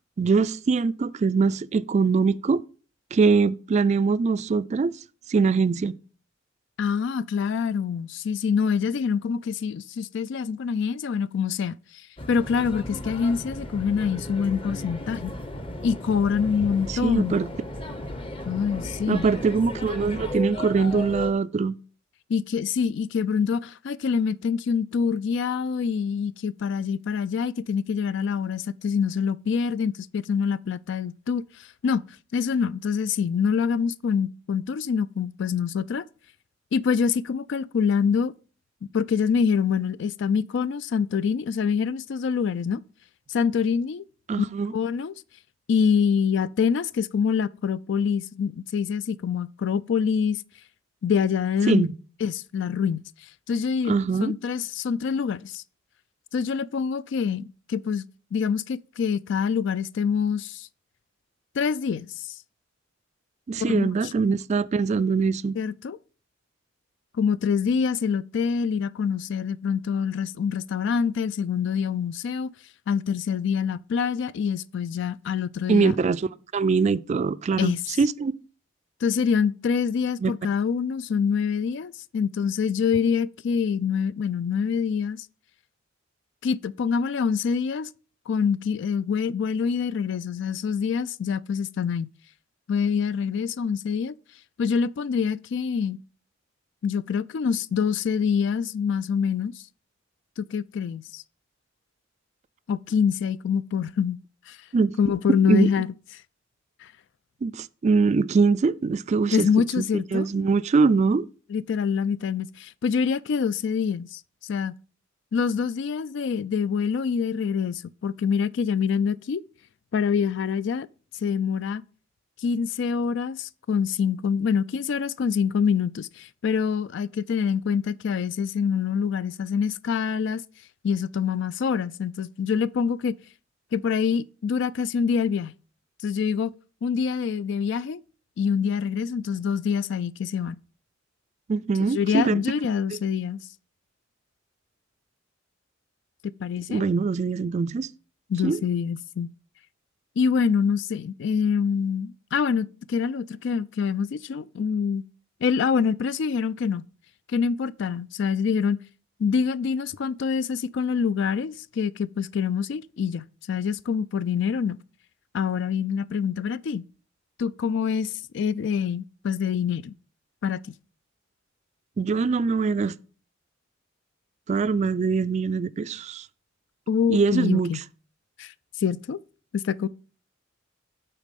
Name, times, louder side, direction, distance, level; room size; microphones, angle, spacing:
voice 1, 0.2-2.6 3.1-5.0 5.3-6.0 16.9-17.5 19.1-21.7 44.3-44.7 51.7-52.0 53.9-54.3 63.5-65.6 75.7-76.3 76.5-78.3 80.2-80.3 104.7-104.9 105.5-105.7 107.4-109.5 109.8-111.3 141.5-142.4 142.9-143.0 146.7-147.9 148.4-148.6 172.0-173.0 174.5-176.3 177.1-177.8, right 4 dB, 35° right, 0.3 m, -23 dB
voice 2, 6.8-11.8 12.3-15.3 15.8-17.4 18.4-19.3 22.3-32.0 32.3-36.0 36.7-38.3 38.9-42.8 43.3-44.0 44.4-44.5 44.7-45.1 45.7-50.4 51.0-51.9 52.2-53.0 53.5-53.9 54.2-55.6 56.3-58.0 58.3-60.7 61.6-62.3 63.6-64.1 65.6-66.0 67.2-72.5 72.9-75.9 77.6-77.8 79.0-85.3 86.4-87.9 88.3-92.1 92.7-94.1 94.6-96.0 96.8-99.5 100.4-101.2 102.7-104.2 104.5-104.6 105.0-105.9 106.8-106.9 109.3-110.3 111.5-114.7 115.3-119.4 119.9-120.9 121.2-121.8 122.4-130.4 130.8-133.1 133.7-135.5 136.0-136.5 136.8-138.0 138.4-140.6 141.9-143.4 146.2-146.8 148.3-149.3 150.2-155.0 155.4-156.9 157.3-158.8 159.2-164.8 165.3-166.9 167.4-169.9 170.4-170.6 176.9-177.8 178.4-178.5 178.8-179.2 179.5-179.9, left 6 dB, 65° left, 0.3 m, -25 dB
sound 1, 12.2-21.3, left 1 dB, 30° left, 0.8 m, -35 dB
8.4 x 4.1 x 5.2 m
head